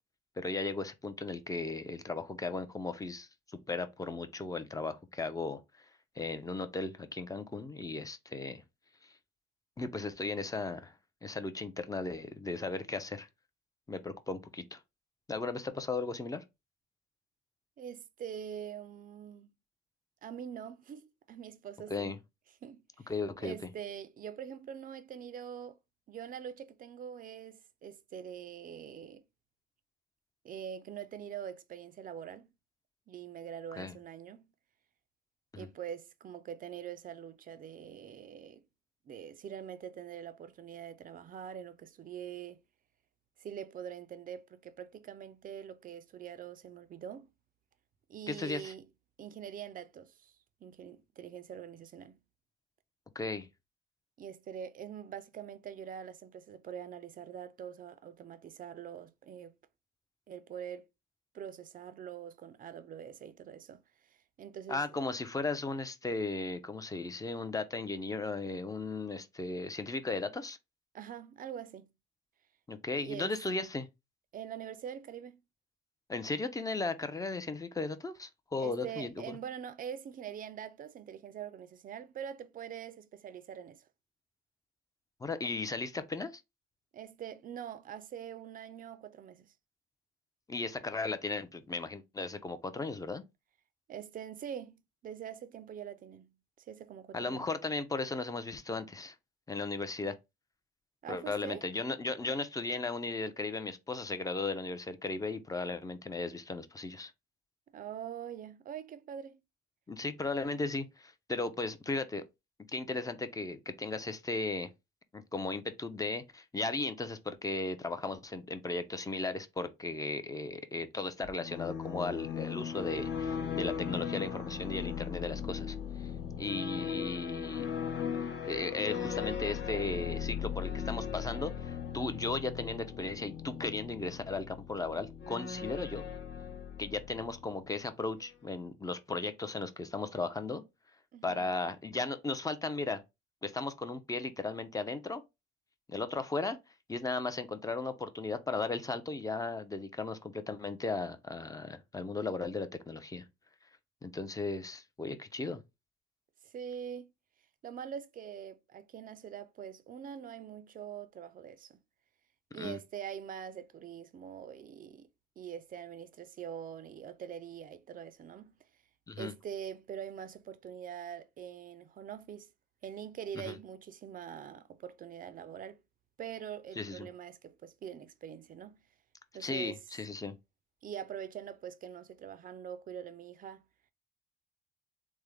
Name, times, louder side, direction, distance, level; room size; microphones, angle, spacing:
voice 1, 0.4-5.8 6.2-8.6 9.0-9.1 9.8-10.9 11.2-13.3 13.9-14.8 15.3-16.4 21.9-22.2 23.1-23.6 33.8-33.9 35.5-35.7 48.3-48.7 53.2-53.5 64.7-70.6 72.7-73.9 76.1-79.2 85.2-86.4 90.5-93.2 97.1-99.1 99.5-100.1 101.1-107.1 109.9-112.2 112.7-114.7 115.1-126.1 126.4-127.7 128.1-136.0 136.8-140.6 141.2-143.0 143.4-145.2 145.9-146.6 146.9-153.2 154.0-155.6 162.6-162.8 169.1-169.3 173.3-173.6 176.8-177.1 179.4-180.3, left 3 dB, 15° left, 0.5 m, -36 dB
voice 2, 17.8-19.5 20.2-22.1 22.6-23.1 23.4-25.8 26.1-29.2 30.4-32.5 33.1-34.5 35.6-38.6 39.1-42.6 43.4-47.3 48.1-48.9 49.2-50.4 50.6-52.2 54.2-59.5 60.3-60.8 61.3-63.8 64.4-65.0 70.9-71.9 73.0-73.3 74.3-75.4 78.6-83.8 86.9-89.5 93.9-96.3 96.7-97.5 101.0-101.6 107.7-109.4 110.5-110.6 141.1-141.5 156.4-157.1 157.6-161.8 162.5-165.1 165.4-168.5 169.2-172.5 172.8-175.8 176.2-178.8 179.3-179.8 180.8-183.6, right 9 dB, 45° right, 0.4 m, -44 dB
sound 1, 121.2-137.9, left 8 dB, 65° left, 0.9 m, -38 dB
3.4 x 2.0 x 3.2 m
cardioid pair, 90°, 20 cm